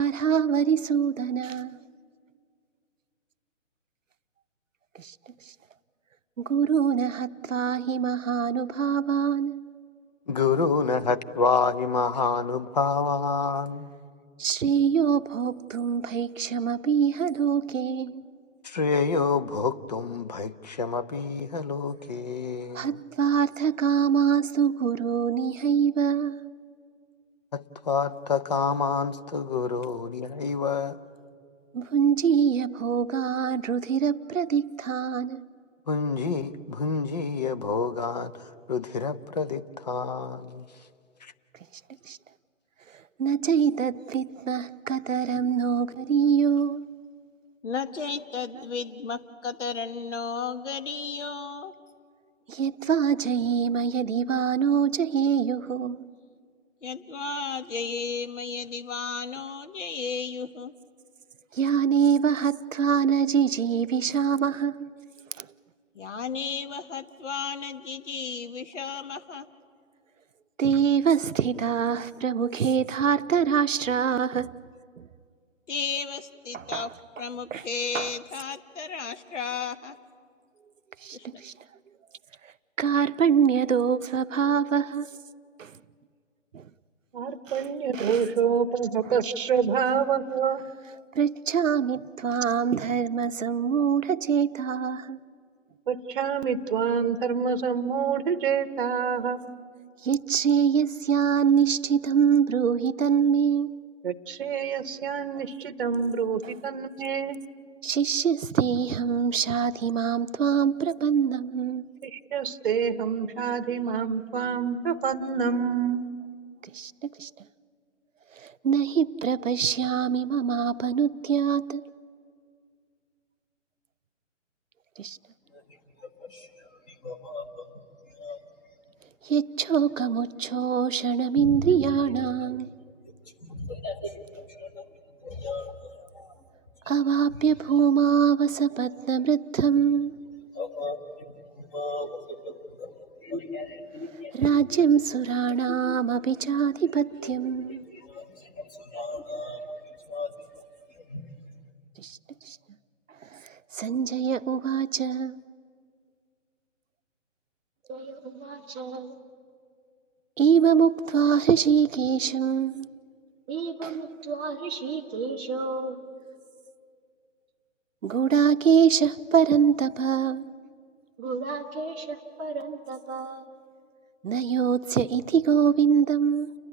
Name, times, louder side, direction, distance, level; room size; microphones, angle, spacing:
voice 1, 0.0-1.8 5.0-5.1 6.4-9.6 14.4-18.2 22.7-26.5 31.7-35.4 42.1-42.2 43.2-46.8 52.5-56.1 61.5-64.9 65.4-65.5 70.6-74.6 75.0-75.1 76.5-76.9 77.5-77.6 77.9-78.1 81.0-81.5 82.8-85.1 85.6-85.8 86.5-86.7 87.5-87.7 88.0-88.2 91.1-95.2 100.0-103.7 107.8-111.9 116.7-117.3 118.4-121.8 125.0-125.2 129.2-132.7 136.9-140.1 144.3-147.8 152.0-152.2 152.4-152.6 153.3-153.4 153.7-155.4 160.4-162.9 163.8-164.1 168.0-170.5 174.2-176.5, right 7 dB, 85° right, 0.7 m, -24 dB
voice 2, 10.3-13.9 18.6-23.0 27.5-31.0 35.9-38.3 38.7-40.7 41.2-41.3, left 5 dB, 35° left, 0.6 m, -27 dB
voice 3, 47.6-51.7 56.8-60.7 65.9-69.5 75.7-79.9 81.1-81.4, left 5 dB, 65° left, 1.4 m, -33 dB
voice 4, 87.1-90.6 95.9-99.5 104.0-107.4 112.0-116.0, right 6 dB, 45° right, 0.9 m, -27 dB
voice 5, 125.5-128.4 131.3-132.1 132.4-132.5 133.0-136.4 137.3-137.5 140.5-144.8 145.5-145.8 146.9-150.6 150.9-151.3, left 2 dB, 15° left, 1.2 m, -38 dB
voice 6, 157.9-159.1 163.5-166.0 171.2-173.5, right 3 dB, 10° right, 0.6 m, -34 dB
30.0 x 11.0 x 9.5 m
hypercardioid pair, 150°, 38 cm